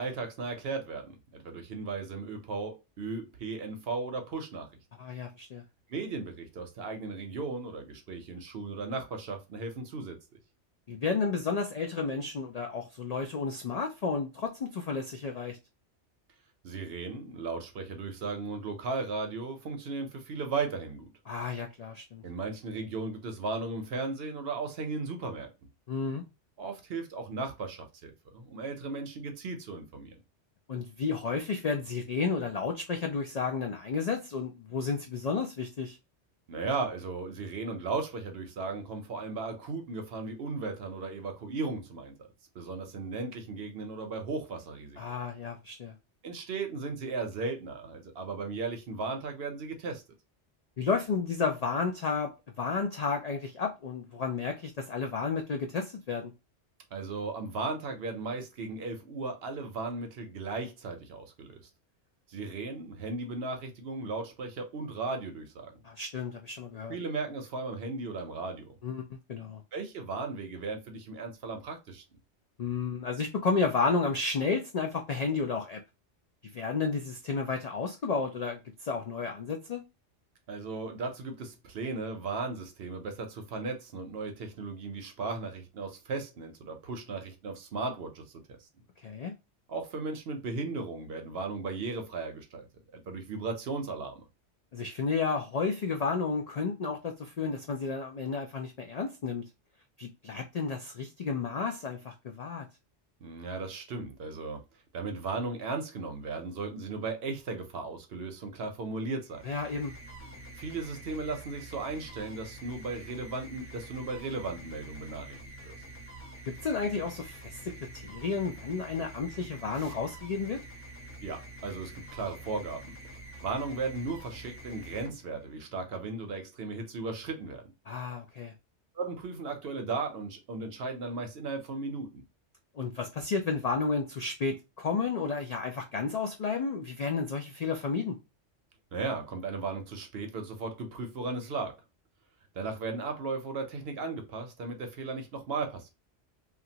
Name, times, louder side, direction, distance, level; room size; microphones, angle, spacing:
voice 1, 0.0-4.7 5.9-10.2 16.6-21.1 22.2-25.5 26.6-30.2 36.5-42.3 42.5-45.0 46.2-50.0 56.9-61.6 62.3-65.8 66.9-68.8 69.7-72.0 80.5-88.7 89.7-92.7 92.9-94.2 103.2-104.6 104.9-109.5 110.6-115.4 115.6-115.7 119.8-119.9 121.2-122.9 123.4-127.7 128.9-132.2 138.9-141.7 142.5-145.9, right 3 dB, 60° right, 0.9 m, -36 dB
voice 2, 5.0-5.6 10.9-15.6 21.3-22.2 25.9-26.2 30.7-36.0 45.0-45.9 50.8-56.3 65.8-67.0 68.8-69.6 72.6-75.8 76.5-79.8 89.0-89.3 94.7-99.4 100.0-102.7 109.4-109.9 116.4-120.6 127.9-128.5 132.7-138.2, left 4 dB, 70° left, 0.3 m, -32 dB
sound 1, 109.2-125.7, right 1 dB, 15° right, 0.8 m, -47 dB
2.9 x 2.4 x 2.7 m
omnidirectional pair, 1.2 m